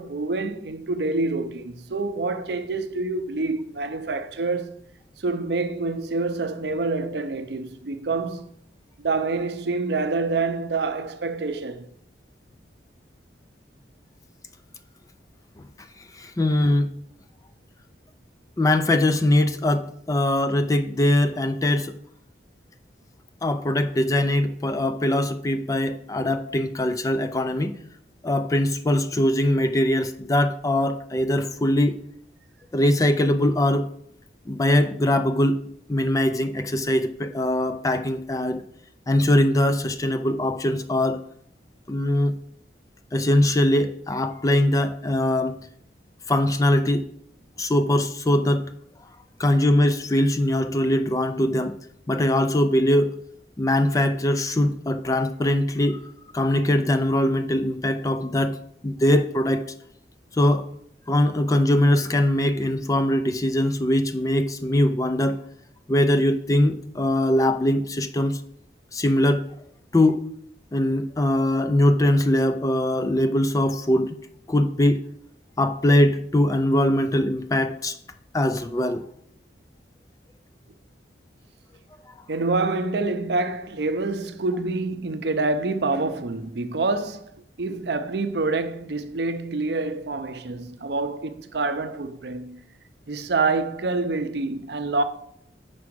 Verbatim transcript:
woven into daily routines. So, what changes do you believe manufacturers should make to ensure sustainable alternatives becomes the mainstream rather than the expectation? Hmm. Manufacturers needs a uh, rethink their entire uh, product designing ph- uh, philosophy by adapting cultural economy uh, principles, choosing materials that are either fully recyclable or biodegradable, minimizing exercise uh, packing, and ensuring the sustainable options are um, essentially applying the um, functionality super so that consumers feel naturally drawn to them. But I also believe manufacturers should uh, transparently communicate the environmental impact of that their products, so con- consumers can make informed decisions. Which makes me wonder whether you think uh, labeling systems similar to uh, nutrients lab, uh, labels of food could be applied to environmental impacts as well. Environmental impact labels could be incredibly powerful because if every product displayed clear information about its carbon footprint, recyclability, and long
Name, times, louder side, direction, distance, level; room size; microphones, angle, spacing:
voice 1, 0.0-4.7 5.2-8.5 9.0-11.9 82.3-87.3 87.6-92.6 93.1-95.0, right 3 dB, 65° right, 0.6 m, -27 dB
voice 2, 16.1-16.9 18.6-21.9 23.4-27.8 28.2-32.0 32.7-33.9 34.5-35.6 35.9-38.6 39.1-41.2 41.9-42.3 43.1-45.5 46.3-47.0 47.6-48.7 49.4-51.8 52.1-53.1 53.6-56.0 56.3-59.7 60.3-60.7 61.1-65.4 65.9-68.4 68.9-69.5 69.9-70.2 70.7-74.2 74.5-75.0 75.6-78.0 78.3-79.0, left 1 dB, 20° left, 0.4 m, -21 dB
6.1 x 4.7 x 6.1 m
head